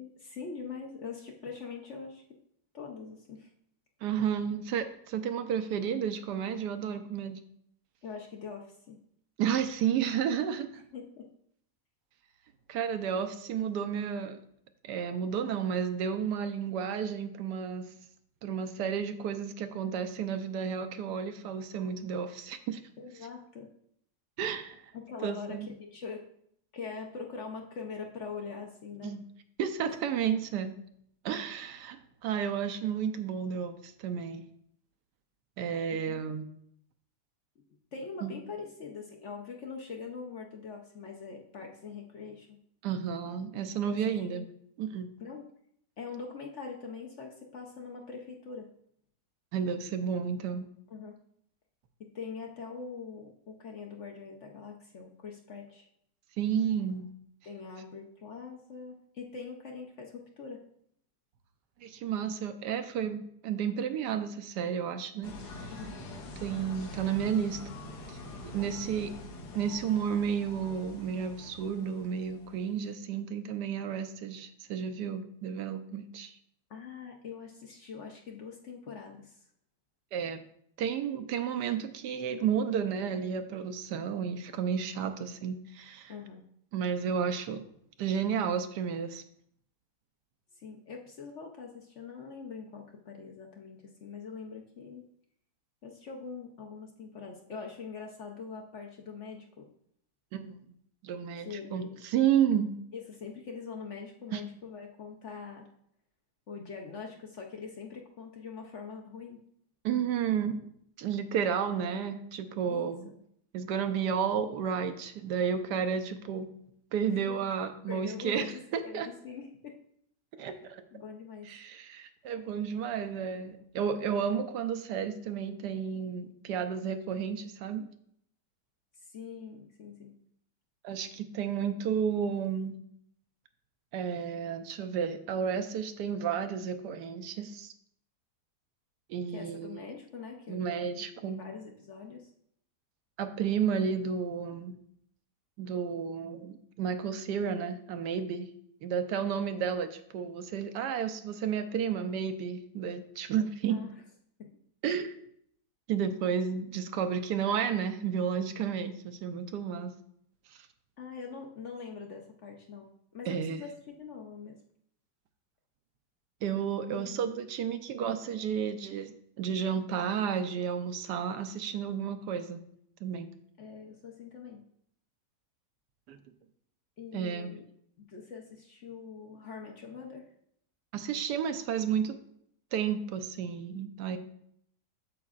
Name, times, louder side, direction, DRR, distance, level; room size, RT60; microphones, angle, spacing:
voice 1, 0.0-2.2 2.7-3.5 8.0-8.9 10.9-11.3 23.0-23.7 24.9-26.2 26.7-29.1 36.1-36.2 37.9-42.6 43.9-44.5 45.2-45.5 46.0-48.7 50.9-51.2 52.1-55.9 57.4-60.6 65.7-66.0 76.7-79.4 86.1-86.4 90.6-95.1 95.8-99.7 101.4-102.0 102.9-105.7 106.5-109.4 112.7-112.9 117.1-117.4 117.9-119.8 120.4-120.6 120.9-121.5 129.0-130.2 139.3-141.0 141.3-142.3 153.7-153.9 154.4-154.5 161.0-164.6 166.9-167.4 173.6-174.6 177.0-177.6 178.1-180.3, left 5 dB, 55° left, 1 dB, 0.8 m, -43 dB
voice 2, 4.0-7.4 9.4-10.8 12.7-14.4 14.8-17.9 18.4-22.8 24.4-24.9 25.2-25.7 29.0-29.2 29.6-30.7 31.2-34.4 35.6-36.5 38.2-38.3 42.8-44.5 44.8-45.1 49.5-50.7 56.4-57.1 61.8-65.7 66.4-67.6 68.1-68.2 68.5-69.1 69.5-76.3 80.1-80.4 80.8-86.1 86.7-87.6 88.0-89.2 100.3-100.5 101.0-102.8 104.3-104.4 109.8-110.7 111.0-113.1 113.5-116.5 116.9-119.1 120.4-120.8 121.5-127.9 130.8-132.8 133.9-137.7 139.1-139.9 140.5-141.4 143.2-144.8 145.6-148.5 148.8-153.8 154.8-155.1 155.9-159.9 163.3-163.7 166.4-169.1 169.4-172.6 173.0-173.3 176.1-176.2 177.1-177.5 180.9-182.2 182.7-184.2, right 7 dB, 80° right, 9 dB, 1.2 m, -32 dB
sound 1, 65.2-72.7, left 2 dB, 70° left, 1.5 m, -45 dB
8.4 x 7.1 x 2.4 m, 0.69 s
omnidirectional pair, 1.8 m